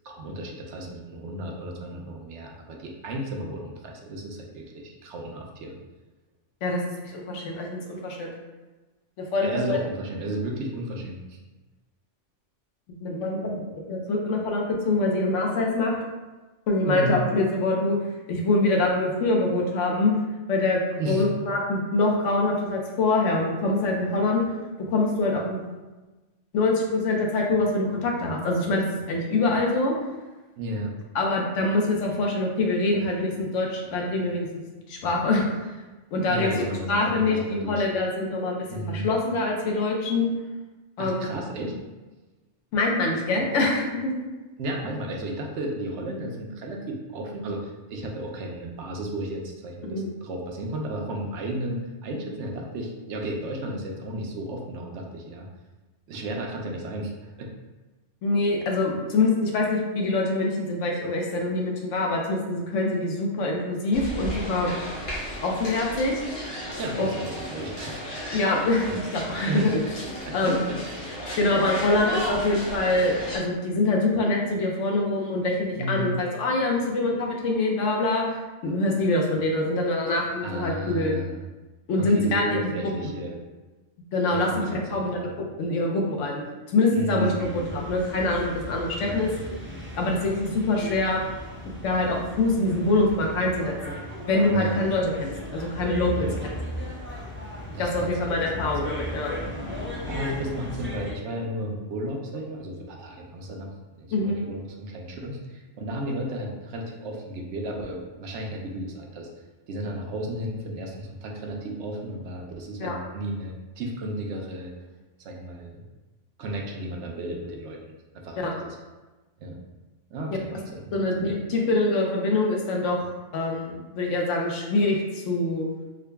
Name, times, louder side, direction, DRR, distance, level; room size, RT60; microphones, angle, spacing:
voice 1, 0.0-5.7 9.4-11.4 16.8-17.2 21.0-21.4 30.6-30.9 36.3-37.9 38.7-39.1 41.0-41.8 44.6-55.5 56.1-57.5 66.8-68.1 69.5-69.8 70.3-70.8 75.8-76.2 80.4-81.5 82.0-83.4 84.3-85.2 86.9-87.7 89.0-89.2 94.5-94.8 96.1-96.4 97.7-99.0 100.1-109.3 109.7-114.7 115.2-115.9 116.4-118.8 119.4-119.6 120.1-121.3, right 1 dB, 70° right, 0 dB, 0.9 m, -33 dB
voice 2, 6.6-8.3 9.2-9.8 12.9-15.9 16.7-18.0 18.3-20.1 20.5-24.4 24.8-25.6 26.5-29.9 31.1-34.6 34.9-35.5 36.1-36.5 36.9-40.3 41.0-41.3 42.7-44.1 49.9-50.1 58.2-64.7 65.4-66.4 67.0-67.1 68.3-69.8 70.3-70.6 71.4-78.4 78.6-81.1 81.9-82.9 84.1-85.2 85.6-86.4 86.7-89.3 89.9-91.3 91.8-94.0 94.3-96.3 97.8-99.3 104.1-104.4 112.8-112.9 118.4-118.5 120.9-123.1 123.3-125.7, left 2 dB, 80° left, 0 dB, 1.0 m, -25 dB
sound 1, 63.9-73.4, equal, 55° left, 1.2 m, -34 dB
sound 2, 87.4-101.1, left 1 dB, 15° right, 0.4 m, -36 dB
3.7 x 2.1 x 3.3 m, 1.2 s
omnidirectional pair, 1.2 m